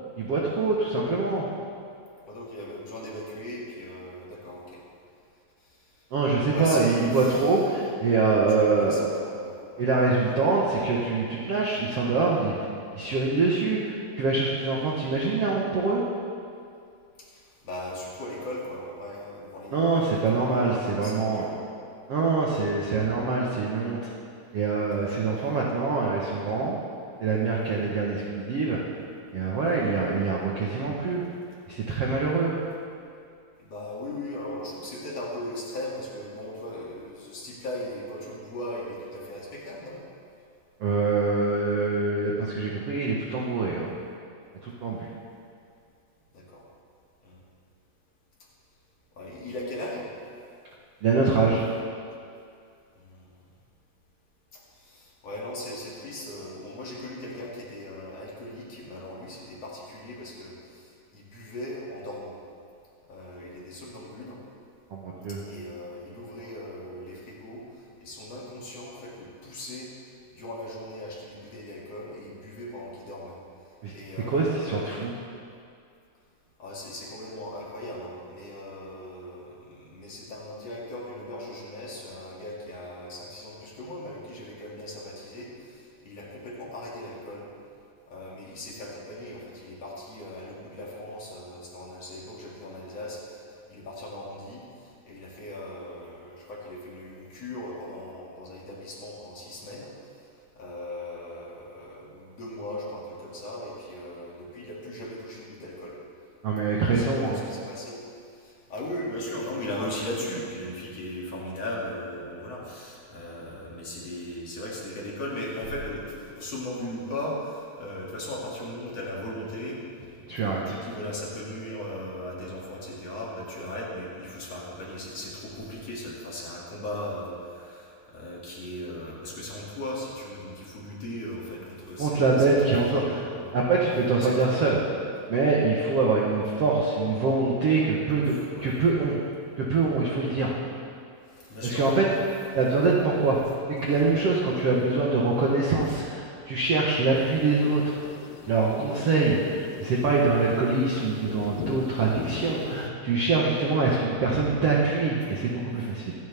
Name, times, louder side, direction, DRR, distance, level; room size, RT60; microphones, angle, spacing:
voice 1, 0.2-1.4 6.1-9.0 9.8-12.5 12.9-16.0 19.7-21.5 22.1-24.0 24.5-26.7 27.2-28.8 29.3-31.2 31.7-32.5 40.8-43.9 44.6-45.1 51.0-51.6 64.9-65.4 73.8-73.9 74.3-75.1 106.4-107.4 120.3-120.7 132.0-133.2 133.5-134.8 135.3-139.2 139.6-140.5 141.6-142.0 142.5-143.4 143.7-148.0 148.5-156.1, right 3 dB, 70° right, -4 dB, 1.5 m, -24 dB
voice 2, 2.2-4.8 5.6-6.0 6.5-7.7 8.6-9.9 14.7-15.2 17.2-21.6 29.6-29.9 33.6-40.0 46.3-46.6 47.2-47.4 49.1-50.1 52.9-53.3 54.5-62.4 63.1-64.4 65.3-69.9 70.3-73.4 73.9-75.1 76.6-87.5 88.1-93.4 93.7-99.9 100.5-106.0 106.5-108.0 108.3-120.1 120.4-133.6 134.1-134.6 138.2-138.9 141.3-142.3 143.8-144.0 155.2-155.4, left 1 dB, 45° left, -5 dB, 3.3 m, -38 dB
sound 1, 147.1-152.9, left 9 dB, 80° left, 2.6 m, -39 dB
25.5 x 10.5 x 3.6 m, 2.4 s
omnidirectional pair, 4.7 m